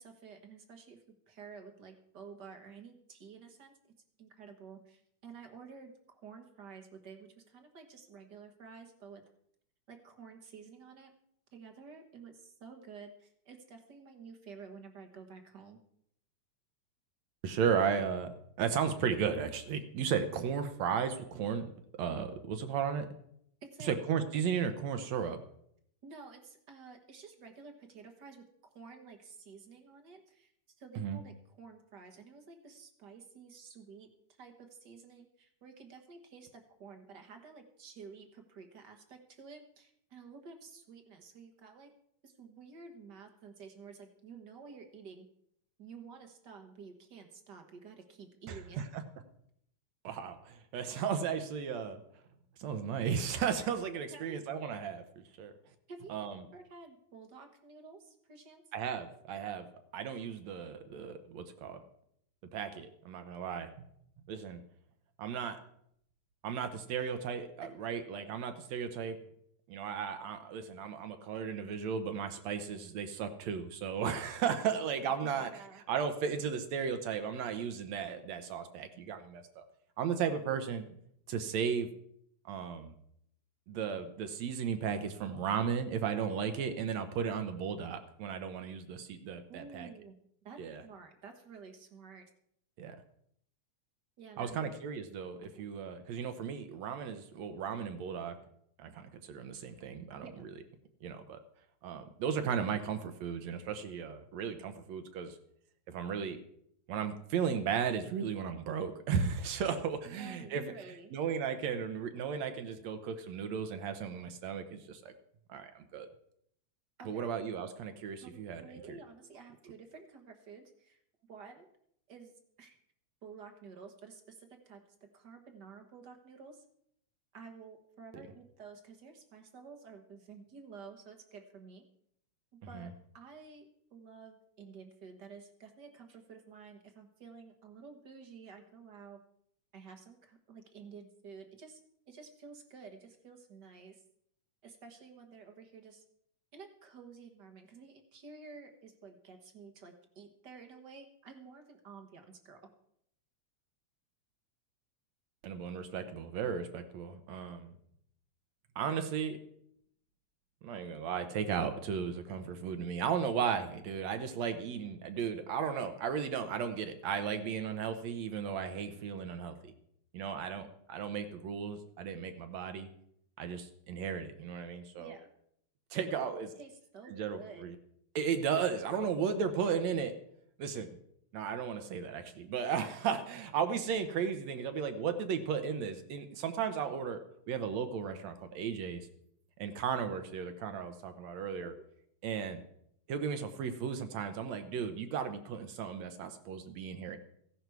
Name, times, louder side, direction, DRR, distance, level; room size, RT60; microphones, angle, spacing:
voice 1, 0.0-3.7 4.2-9.2 9.9-11.1 11.5-15.8 23.6-23.9 26.0-30.5 30.8-34.1 34.4-41.9 42.2-45.3 45.8-48.9 54.0-54.4 55.9-56.2 56.5-58.6 75.2-75.8 89.5-90.2 90.4-92.3 94.2-94.7 95.6-95.7 100.2-100.4 110.0-111.1 117.0-117.3 118.2-121.0 121.3-121.7 122.1-122.8 123.2-126.6 127.3-131.8 132.5-139.2 139.7-141.8 142.1-144.0 144.6-146.0 146.5-152.6 175.0-175.3 176.1-176.2 176.6-177.7 191.6-191.7, right 5 dB, 50° right, 5 dB, 1.4 m, -51 dB
voice 2, 17.4-21.7 22.0-23.1 23.8-25.4 31.0-31.2 48.5-48.6 48.9-49.0 50.0-52.0 52.6-55.5 56.1-56.4 58.7-59.7 59.9-61.8 62.5-63.9 64.3-64.6 65.2-65.6 66.4-69.2 69.7-75.5 75.9-79.6 80.0-80.9 81.3-81.9 82.5-82.9 83.7-89.9 90.6-90.8 92.8-93.0 94.4-98.4 98.8-100.2 101.0-101.4 101.8-105.4 105.9-106.4 106.9-110.7 111.1-115.1 115.5-116.1 117.1-118.6 118.9-119.0 128.1-128.2 132.7-132.9 155.4-157.7 158.8-159.4 160.6-169.7 170.1-172.9 173.4-175.2 175.9-176.5 177.1-177.8 178.2-180.1 180.6-180.9 181.3-187.2 187.5-189.1 189.6-191.7 192.2-192.6 193.1-197.2, right 7 dB, 70° right, 8 dB, 2.2 m, -35 dB
15.5 x 11.0 x 4.7 m, 0.72 s
omnidirectional pair, 3.3 m